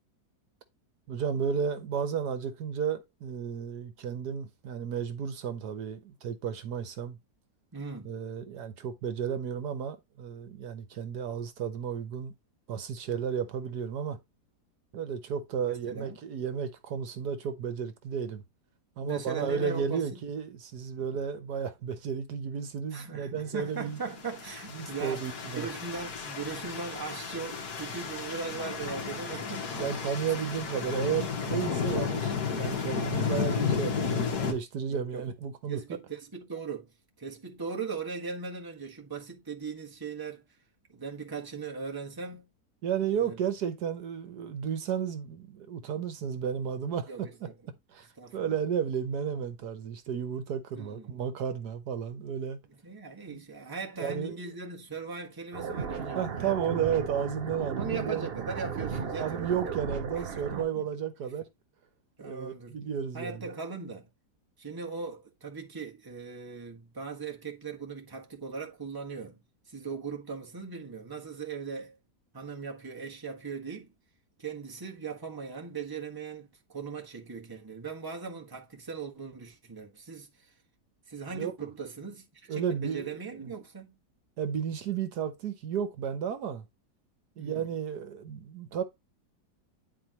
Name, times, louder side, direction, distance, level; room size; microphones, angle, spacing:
voice 1, 1.1-7.2 8.0-12.3 12.7-14.2 14.9-18.4 19.0-24.0 24.7-25.7 29.7-36.0 42.8-47.5 47.9-48.1 48.3-52.6 53.3-53.4 54.0-54.4 56.1-58.3 59.2-61.5 62.2-63.4 81.3-81.5 82.5-83.1 83.4-83.5 84.4-86.7 87.4-88.8, right 7 dB, 75° right, 1.5 m, -33 dB
voice 2, 7.7-8.2 15.7-16.2 19.0-20.2 22.9-29.8 34.9-35.2 35.7-40.5 40.9-42.5 43.1-43.4 47.1-47.7 48.2-48.6 50.7-51.1 52.7-57.1 57.7-59.7 60.3-60.8 62.2-62.8 63.1-64.1 64.6-69.4 69.6-72.0 72.3-73.9 74.4-80.5 81.1-84.0 87.4-87.6, right 5 dB, 15° right, 1.4 m, -39 dB
sound 1, 24.2-34.5, left 6 dB, 70° left, 2.0 m, -33 dB
sound 2, 55.5-60.6, right 6 dB, 45° right, 0.9 m, -36 dB
10.0 x 4.4 x 2.9 m
omnidirectional pair, 1.7 m